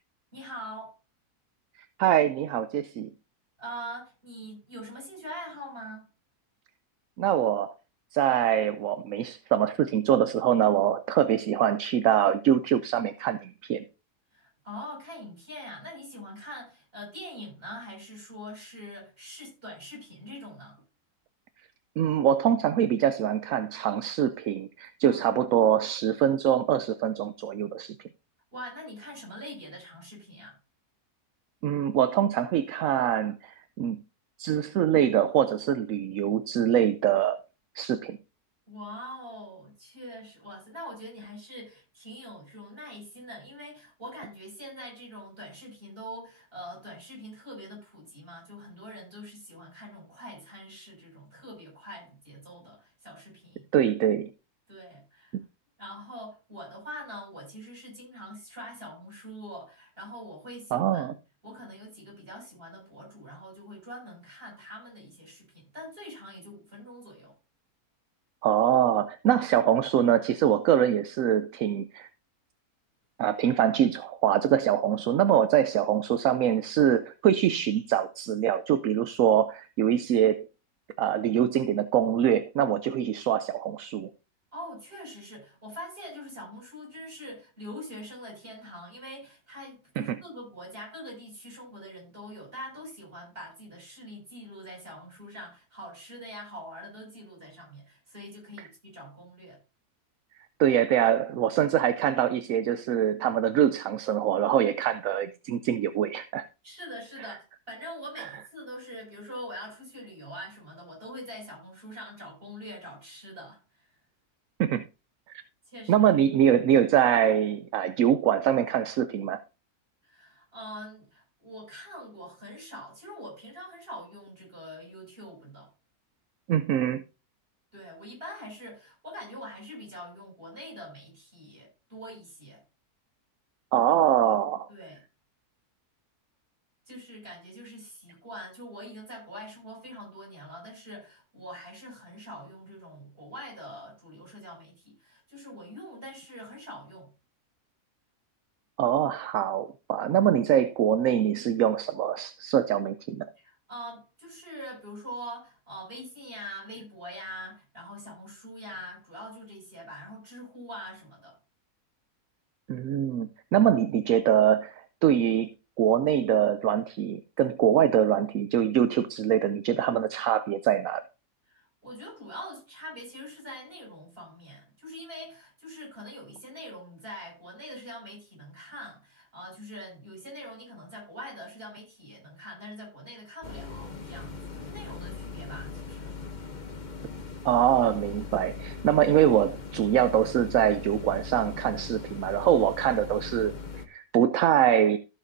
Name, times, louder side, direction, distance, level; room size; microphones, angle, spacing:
voice 1, 0.3-0.9 3.6-6.1 14.3-20.8 25.1-25.8 28.5-30.6 38.7-53.7 54.7-55.4 55.8-61.1 61.4-67.3 84.5-99.6 106.6-113.9 115.7-115.9 120.0-125.7 127.7-132.6 134.7-135.0 136.9-147.1 153.4-161.4 171.5-186.1, equal, 35° right, 6.1 m, -43 dB
voice 2, 2.0-3.1 7.2-7.7 8.1-13.8 22.0-28.0 31.6-34.0 34.4-37.4 37.8-38.2 53.7-54.3 55.3-55.4 60.7-61.1 68.4-72.1 73.2-80.5 81.0-84.1 90.0-90.2 100.6-106.5 114.6-114.9 115.9-119.4 126.5-127.0 133.7-134.7 148.8-153.3 162.7-165.5 165.8-171.0 187.4-193.5 193.9-195.0, right 10 dB, 70° right, 0.9 m, -24 dB
sound 1, 183.4-193.9, left 5 dB, 35° left, 0.9 m, -40 dB
15.0 x 6.5 x 2.6 m
omnidirectional pair, 1.6 m